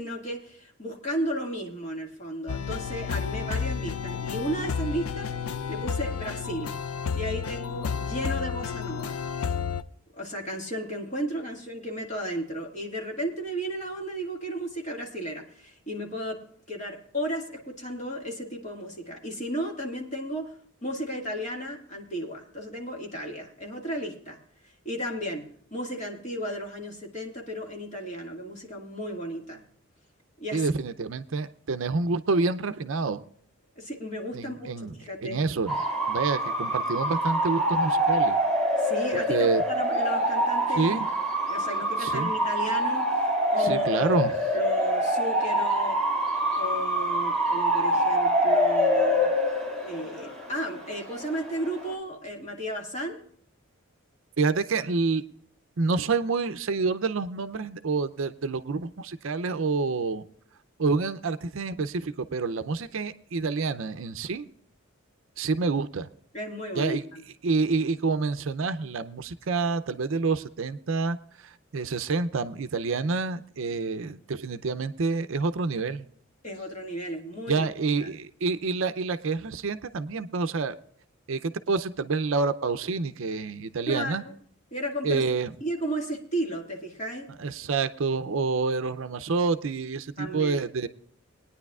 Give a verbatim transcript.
sino que buscando lo mismo en el fondo. Entonces armé varias listas y una de esas listas le puse Brasil y ahí tengo lleno de bossa nova. O sea, canción que encuentro, canción que meto adentro y de repente me viene la onda y digo quiero música brasilera y me puedo quedar horas escuchando ese tipo de música. Y si no, también tengo música italiana antigua, entonces tengo Italia, es otra lista. Y también música antigua de los años setenta, pero en italiano, que es música muy bonita. Y así, sí, definitivamente tenés un gusto bien refinado. Sí, me gusta en, mucho, en, fíjate. En eso, vaya, que compartimos bastante gustos musicales. Sí, a ti te gustan los, los cantantes, sí, o sea, los que cantan sí. en italiano. Sí, o, claro. Los Zucchero, o, como por ejemplo, eh, ah, eh, ¿cómo se llama este grupo? Eh, Matías Bazán. Fíjate que el, no soy muy seguidor de los nombres de, o de, de los grupos musicales o, o de un artista en específico, pero la música italiana en sí, sí me gusta. Es muy buena. Y, y, y como mencionas, la música tal vez de los setenta, eh, sesenta, italiana, eh, definitivamente es otro nivel. Es otro nivel, es muy ya, y, y, y, la, y la que es reciente también, pues, o sea, eh, ¿qué te puedo decir? Tal vez Laura Pausini, que es italiana. Ah, y era como, eh, como ese estilo, ¿te fijáis? Exacto, o Eros Ramazzotti, ese tipo de, de,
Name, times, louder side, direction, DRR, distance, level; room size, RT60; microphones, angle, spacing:
voice 1, 0.0-5.3 5.7-6.7 7.1-9.2 10.1-16.4 16.7-20.5 20.8-24.4 24.8-29.6 30.4-30.7 33.8-35.4 38.8-41.0 41.5-44.1 44.5-46.0 46.6-49.3 49.8-53.2 66.3-67.2 76.4-77.7 83.9-84.3 84.7-85.2 85.6-87.3 90.2-90.6, equal, 35° left, 0 dB, 2.0 m, -34 dB
sound 1, 2.5-9.8, left 6 dB, 90° left, 0.5 m, -31 dB
voice 2, 30.5-33.2 34.3-34.9 35.2-35.8 36.1-38.4 39.1-39.6 40.7-41.0 42.0-42.3 43.6-44.3 54.4-55.2 55.8-60.2 60.8-64.5 65.4-66.1 66.8-67.1 67.4-71.2 71.7-76.1 77.5-80.8 81.3-84.2 85.0-85.5 87.4-90.9, right 4 dB, 70° right, 11 dB, 0.5 m, -28 dB
Bark / Motor vehicle (road) / Siren, 35.7-51.9, equal, 5° left, 2.8 m, -25 dB
21.5 x 9.7 x 2.4 m, 0.62 s
head